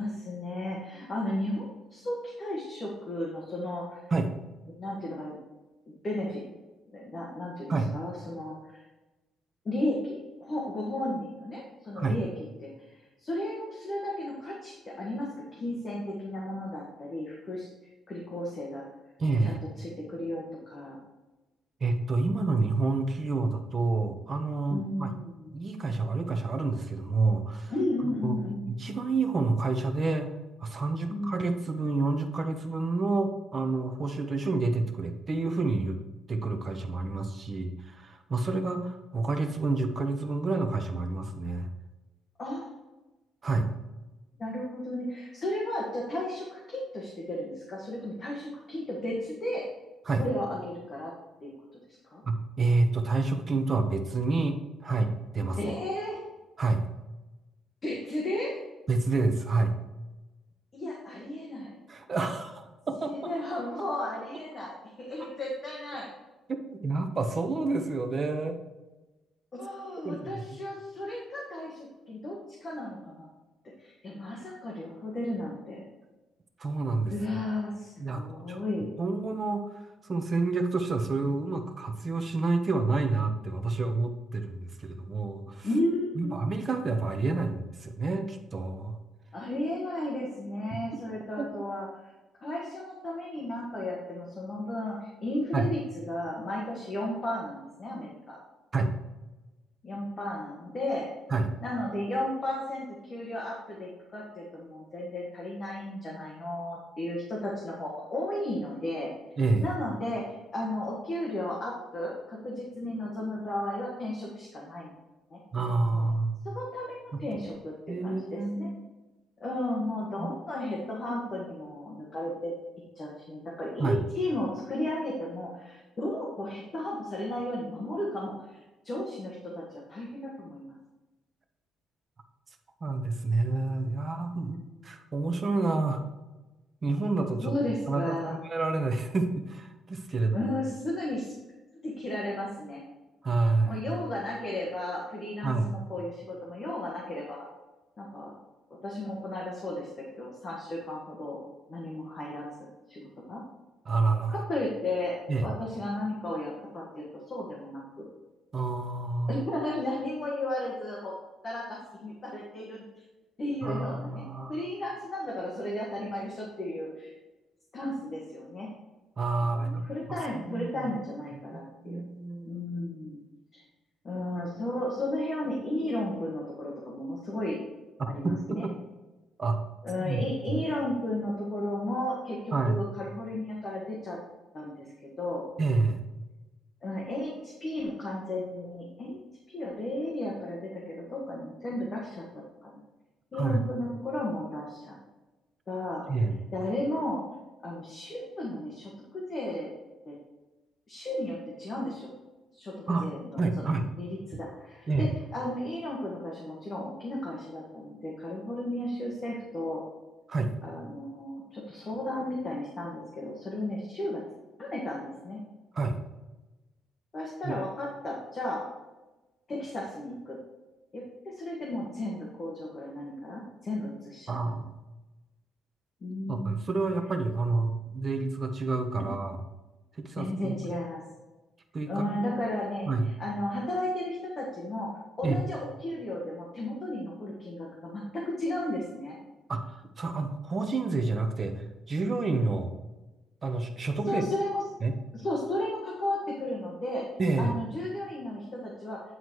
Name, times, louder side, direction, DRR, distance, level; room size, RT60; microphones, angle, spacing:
voice 1, 0.0-4.0 4.7-5.4 6.0-6.4 6.9-8.8 9.6-12.3 12.6-12.9 13.2-17.7 18.1-18.8 19.4-21.0 24.7-25.6 27.7-28.7 31.1-31.5 42.4-42.7 44.4-49.6 50.2-51.1 51.4-51.5 52.1-52.2 55.6-56.2 57.8-58.6 60.7-61.7 63.1-66.1 69.5-73.3 73.8-75.8 77.1-78.9 85.6-86.3 89.3-91.9 92.4-95.8 96.1-98.4 99.8-101.1 101.6-109.1 109.6-114.9 115.3-115.4 115.9-116.1 116.4-118.7 119.4-122.5 122.9-128.6 128.8-129.6 129.9-130.7 134.3-134.6 137.4-138.4 140.3-141.3 141.8-142.8 143.6-147.5 148.0-148.3 148.8-149.9 150.2-151.4 151.7-153.4 154.3-158.1 159.3-161.1 161.4-162.8 163.4-164.2 164.5-167.1 167.7-168.7 169.5-172.0 172.4-173.2 173.5-173.6 174.0-177.6 178.1-178.7 179.8-184.2 184.5-184.9 185.2-185.4 186.8-189.2 189.5-192.7 193.3-195.0 195.7-196.0 196.5-197.2 197.6-199.7 200.0-200.2 200.9-202.2 202.5-203.7 204.0-209.8 210.6-214.2 214.6-215.4 217.1-218.6 219.5-220.4 220.9-224.3 226.0-226.6 229.0-229.2 230.2-231.0 231.9-232.9 233.2-234.9 235.2-239.2 244.1-244.6 245.1-247.1 247.4-249.0, left 1 dB, 30° left, -3 dB, 1.5 m, -34 dB
voice 2, 19.2-19.6 21.8-25.1 25.5-27.7 28.2-28.4 28.7-30.3 30.6-36.0 36.3-41.7 43.4-43.7 50.1-50.2 52.2-55.7 56.6-56.8 58.9-59.7 61.9-63.3 66.5-66.6 66.8-68.6 70.0-70.4 76.6-77.1 78.0-78.2 78.5-78.6 79.0-79.7 80.0-85.7 86.1-89.0 91.4-91.5 95.5-95.7 98.7-98.9 101.3-101.5 109.4-109.7 115.5-116.4 117.9-118.7 120.2-120.3 123.8-124.0 132.8-134.6 134.8-136.0 136.8-140.5 143.2-143.8 145.4-145.7 153.8-154.4 155.3-155.5 158.5-159.4 163.6-164.6 169.2-169.8 170.3-170.9 171.5-172.6 178.0-178.7 179.4-179.6 180.0-180.6 182.5-182.8 185.6-186.0 193.3-193.6 196.1-196.4 202.9-203.1 203.4-203.9 204.9-205.1 210.3-210.5 215.7-216.0 217.4-217.6 224.3-224.7 226.3-229.4 230.0-230.6 231.7-232.2 232.9-233.1 235.2-235.4 239.5-242.7 243.4-244.2 244.8-244.9 247.2-247.5, right 3 dB, 30° right, 6 dB, 0.8 m, -29 dB
9.4 x 3.9 x 4.7 m, 1.1 s
cardioid pair, 160°, 0 cm